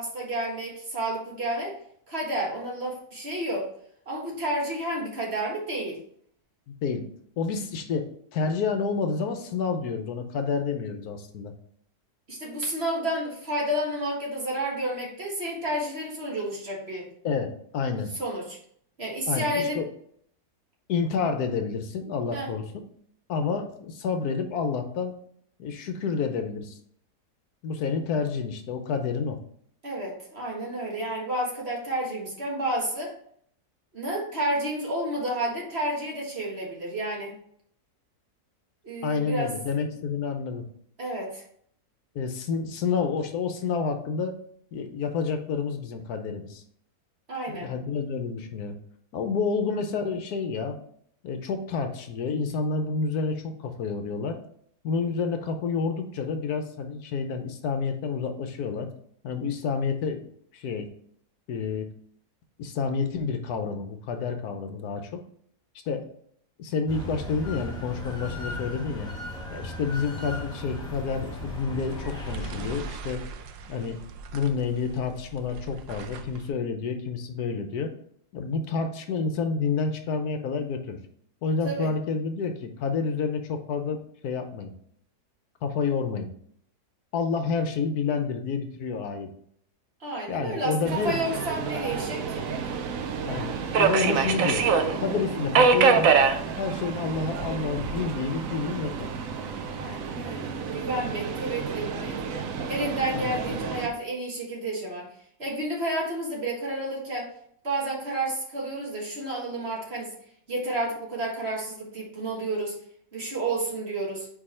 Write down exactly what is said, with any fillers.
hasta gelmek, sağlıklı gelmek kader. Ona laf bir şey yok. Ama bu tercihen bir kader mi? Değil. Değil. O biz işte tercihen olmadığı zaman sınav diyoruz. Ona kader demiyoruz aslında. İşte bu sınavdan faydalanmamak ya da zarar görmek de senin tercihlerin sonucu oluşacak bir Evet, aynen. sonuç. Yani isyan Aynen. İşte edip intihar da edebilirsin Allah heh, korusun. Ama sabredip Allah'tan e, şükür de edebilirsin. Bu senin tercihin işte. O kaderin o. evet, aynen öyle. Yani bazı kader tercihimizken bazısını tercihimiz olmadığı halde tercihe de çevrilebilir. Yani e, Aynen öyle. biraz Demek istediğini anladım. evet. E, sın- sınav, o işte o sınav hakkında y- yapacaklarımız bizim kaderimiz. Yani Aynen. biraz öyle düşünüyorum. Ama bu olgu mesela şey ya e, çok tartışılıyor. İnsanlar bunun üzerine çok kafa yoruyorlar. Bunun üzerine kafa yordukça da biraz hani şeyden İslamiyet'ten uzaklaşıyorlar. Hani bu İslamiyet'e şey e, İslamiyet'in bir kavramı bu kader kavramı daha çok. İşte senin ilk başta dedin yani konuşmanın başında söyledin ya. Ya işte bizim kader, şey, kader işte dinde çok konuşuluyor. İşte hani bununla ilgili tartışmalar çok fazla. Kimisi öyle diyor, kimisi böyle diyor. Ya bu tartışma insanı dinden çıkarmaya kadar götürür. O yüzden Kur'an-ı Tabii. Kerim'de diyor ki kader üzerine çok fazla şey yapmayın. Kafa yormayın. Allah her şeyi bilendir diye bitiriyor ayet. Aynen Yani öyle. Aslında orada kafa diyor ki yorsak ne değişecek ki? aynen. Orada Próxima diyor ki diyor estación, kader üstünde kafa yormayın. Alcántara. Her şeyin Allah'a Allah'ı bildiğini bilin yeter. Aynen öyle. Güvenmek, tevekkül etmek. Elinden geldiğince hayatı en iyi şekilde yaşamak. Ya günlük hayatımızda bile karar alırken bazen kararsız kalıyoruz da şunu alalım artık hani yeter artık bu kadar kararsızlık deyip bunalıyoruz ve şu olsun diyoruz.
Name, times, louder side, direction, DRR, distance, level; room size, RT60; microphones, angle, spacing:
voice 1, 0.0-1.8 2.1-3.7 4.1-6.0 12.3-17.1 18.1-18.6 19.0-19.8 22.3-22.5 29.8-33.1 33.9-37.4 38.8-39.5 41.0-41.4 47.3-47.7 81.6-81.9 90.0-92.5 99.7-102.2 102.7-105.1 105.4-107.3 107.6-110.1 110.5-112.8 113.1-114.3, right 1 dB, 40° right, -3 dB, 1.8 m, -30 dB
voice 2, 7.4-11.5 17.2-18.1 19.3-19.8 20.9-22.8 23.3-25.1 25.6-26.7 27.6-29.4 39.0-40.7 42.1-44.3 44.7-46.6 47.5-48.8 49.1-50.8 51.2-54.4 54.8-58.9 59.2-60.9 61.5-61.9 62.6-65.2 65.9-66.0 66.6-69.1 69.5-73.2 73.7-74.0 74.3-77.9 78.3-81.0 81.4-84.7 85.6-86.3 87.1-89.3 90.3-91.1 93.2-93.5 93.8-94.7 95.0-96.2 96.6-99.1 103.1-103.6, left 5 dB, 75° left, 6 dB, 1.2 m, -29 dB
sound 1, 66.9-72.8, left 1 dB, 5° left, 1.4 m, -37 dB
sound 2, 70.7-76.5, right 4 dB, 85° right, 1.2 m, -41 dB
Subway metro underground, 90.9-103.9, right 5 dB, 65° right, 1.0 m, -27 dB
4.8 x 4.7 x 4.3 m, 0.64 s
omnidirectional pair, 1.7 m